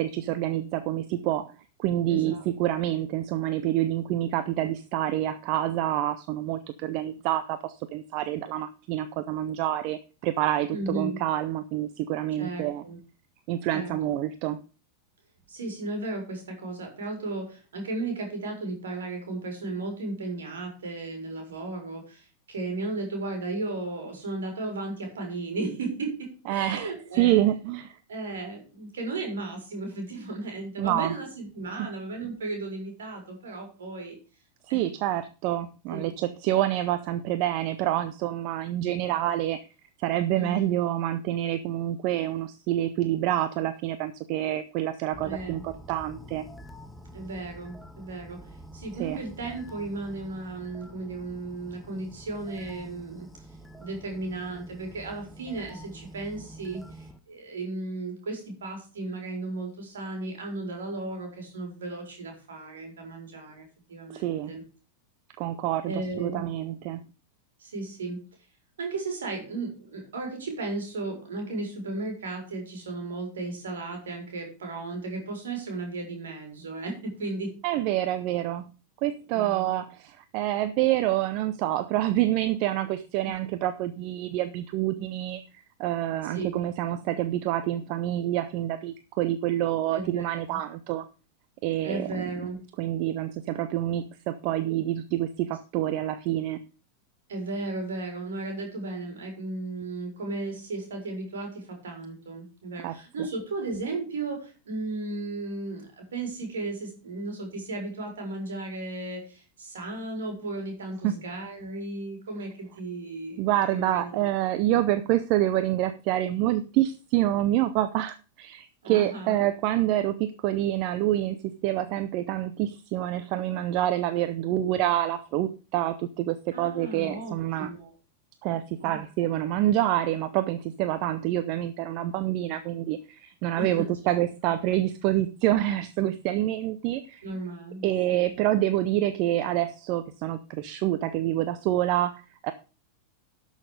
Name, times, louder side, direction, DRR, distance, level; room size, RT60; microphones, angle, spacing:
voice 1, 0.0-1.5 1.8-12.8 13.5-14.6 26.5-26.9 27.2-28.0 30.8-31.1 34.7-39.6 40.0-46.4 49.0-49.2 64.1-64.5 65.4-67.0 77.6-78.7 79.0-91.1 91.6-92.1 92.8-96.6 102.8-103.0 111.0-111.2 113.4-127.7 128.4-137.2 137.8-142.5, right 13 dB, 45° right, 13 dB, 0.6 m, -27 dB
voice 2, 2.1-2.4 10.7-11.2 12.4-13.0 13.7-14.0 15.5-27.4 28.1-34.2 34.7-34.8 35.9-36.1 40.3-40.7 45.2-45.6 47.1-53.3 53.8-64.6 65.9-66.5 67.6-68.2 68.8-77.6 79.3-79.7 85.0-85.1 86.3-86.6 89.9-90.6 91.8-92.6 97.3-113.4 113.7-114.2 118.8-119.5 126.5-127.9 128.8-129.0 133.6-134.2 137.2-138.3, right 2 dB, 65° right, 2 dB, 4.6 m, -35 dB
sound 1, 45.1-57.2, equal, 5° left, 1.0 m, -47 dB
12.0 x 6.4 x 5.1 m, 0.34 s
figure-of-eight pair, 90°, 0 cm